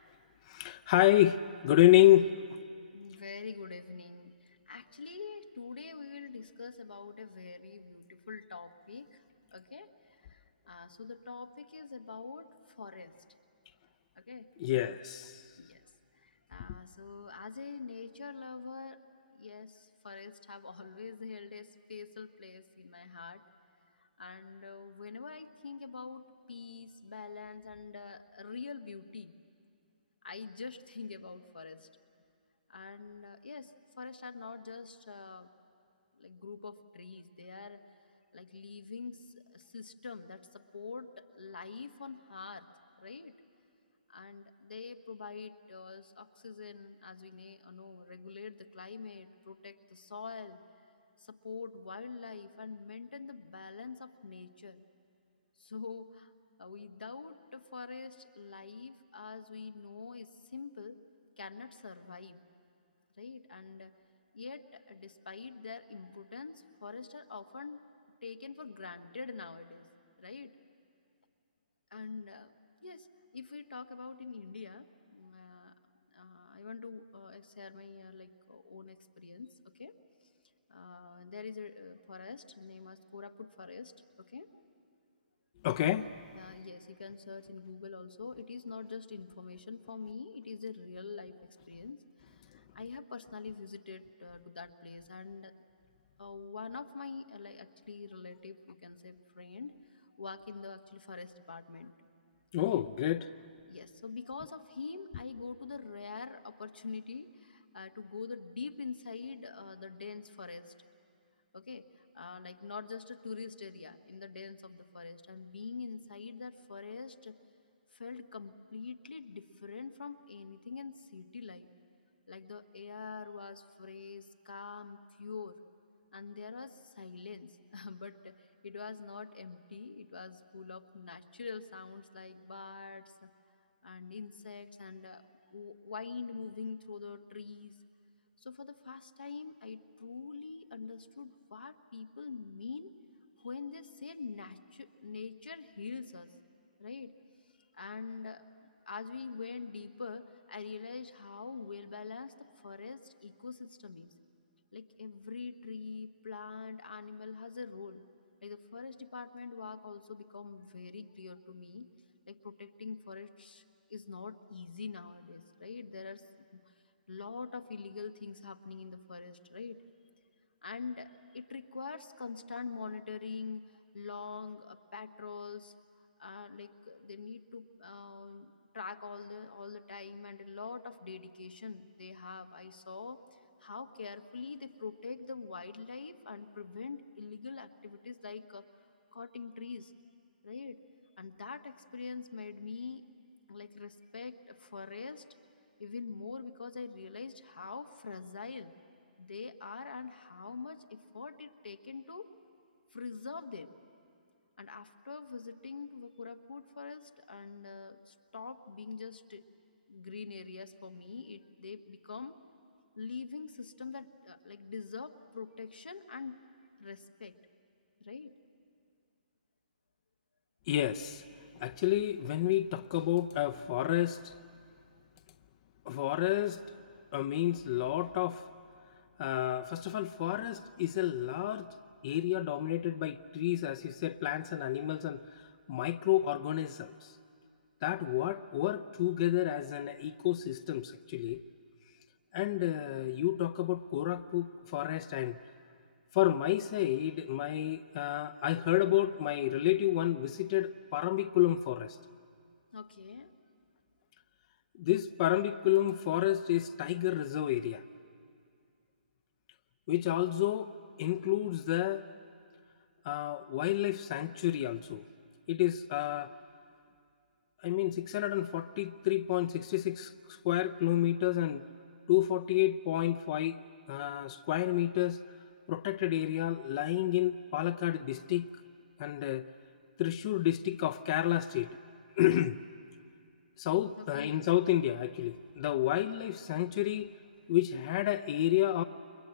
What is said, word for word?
Hi, good evening. Very good evening. Actually, today we will discuss about a very beautiful topic. Okay. Uh, so the topic is about forest. Okay. Yes. Yes. Uh, so as a nature lover, yes, forests have always held a special place in my heart. And uh, whenever I think about peace, balance, and uh, real beauty, I just think about forest. And uh, yes, forests are not just uh, like group of trees. They are like living s- system that support life on earth, right? And they provide us oxygen, as we na- uh, know, regulate the climate, protect the soil, support wildlife, and maintain the balance of nature. So, uh, without the forest, life as we know is simple, cannot survive, right? And uh, yet, uh, despite their importance, forests are often taken for granted nowadays, right? And uh, yes, if we talk about in India, mm, uh, uh, I want to uh, share my uh, like uh, own experience. Okay, uh, there is a uh, forest named as Koraput Forest. Okay, Okay. uh, yes, you can search in Google also. It is not just information for me, it is a real life experience. I have personally visited uh, to that place, and uh, one of my uh, like actually relative, you can say friend, work in the actually forest department. Oh, great. Yes, so because of him, I go to the rare opportunity uh, to go the deep inside uh, the dense forest. Okay, uh, like not just a tourist area in the dense of the forest, and being inside that forest felt completely different from anything in city life. Like the air was fresh, calm, pure, and there was silence. But it was not empty, it was full of natural sounds like birds and insects and uh, w- wind moving through the trees. So, for the first time, I truly understood what people mean when they say nature, nature heals us, right? And uh, as we went deeper, I realized how well balanced the forest ecosystem is. Like every tree, plant, animal has a role. Like the forest department work also become very clear to me. Like protecting forests is not easy nowadays, right? There are s- lot of illegal things happening in the forest, right? And it requires constant monitoring, long uh, patrols, uh, like they need to uh, track all the all the time, and a lot of dedication they have. I saw how carefully they protect the wildlife and prevent illegal activities like uh, cutting trees, right? And that experience made me like respect forest even more, because I realized how fragile they are and how much effort it taken to preserve them. And after visiting to Vakuraput forest and uh, stop being just green areas for me, it they become living system that uh, like deserve protection and respect, right? Yes. Actually, when we talk about a forest, forest uh, means lot of. Uh, first of all, forest is a large area dominated by trees, as you said, plants and animals and microorganisms that work work together as an ecosystems actually. And uh, you talk about Gorakhpur forest, and for my side, my uh, I heard about my relative one visited Parambikulam forest. Okay. This Parambikulam forest is tiger reserve area, which also includes the uh, wildlife sanctuary. Also, it is uh, I mean six hundred forty-three point six six square kilometers and two hundred forty-eight point five uh, square meters protected area lying in Palakkad district and uh, Thrissur district of Kerala state. South uh, in Okay. South India actually. The wildlife sanctuary which had an area of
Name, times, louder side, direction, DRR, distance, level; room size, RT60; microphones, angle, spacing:
voice 1, 0.5-2.3 14.6-15.4 16.7-16.8 85.6-86.1 102.5-103.3 220.7-221.2 221.6-224.3 225.9-226.6 227.1-228.4 229.2-231.7 232.0-235.2 235.7-237.1 237.8-241.4 242.3-245.4 246.1-252.0 254.8-257.8 259.9-260.7 261.0-262.0 263.0-265.0 265.5-266.3 267.6-271.6 272.1-273.6 273.9-275.2 275.7-278.5 279.0-279.4 280.0-281.7 282.2-282.6 283.6-287.1 287.5-288.8, left 13 dB, 40° left, 9 dB, 0.6 m, -29 dB
voice 2, 2.9-9.2 9.5-9.9 10.3-12.5 12.8-13.1 14.1-14.5 15.6-15.9 16.2-19.0 19.3-23.4 24.0-29.3 30.2-31.9 32.7-33.7 34.0-35.5 36.1-37.8 38.3-42.7 43.0-43.3 44.1-50.6 51.2-54.8 55.6-56.3 56.6-61.0 61.4-62.4 63.2-63.9 64.3-67.8 68.2-69.9 70.2-70.5 71.9-72.5 72.8-73.1 73.3-75.7 76.1-79.9 80.7-83.9 84.2-84.6 86.3-95.5 96.2-101.9 102.6-102.8 103.7-110.7 111.5-117.3 117.9-121.7 122.3-125.6 126.1-128.4 128.6-133.3 133.8-137.8 138.4-142.9 143.4-146.3 146.8-147.1 147.8-154.1 154.7-158.1 158.4-161.9 162.3-163.6 163.9-166.6 167.1-169.8 170.6-175.7 176.2-188.7 189.1-189.9 190.4-190.8 191.2-193.1 193.5-195.2 195.8-198.7 199.2-202.3 202.9-203.8 204.6-209.4 209.9-212.4 213.0-216.4 216.8-217.4 218.0-218.4 252.7-253.3 284.0-284.5 285.4-285.5 287.4-287.5, left 5 dB, 90° left, 6 dB, 1.4 m, -45 dB
29.5 x 22.5 x 7.9 m, 2.3 s
hypercardioid pair, 145°, 5 cm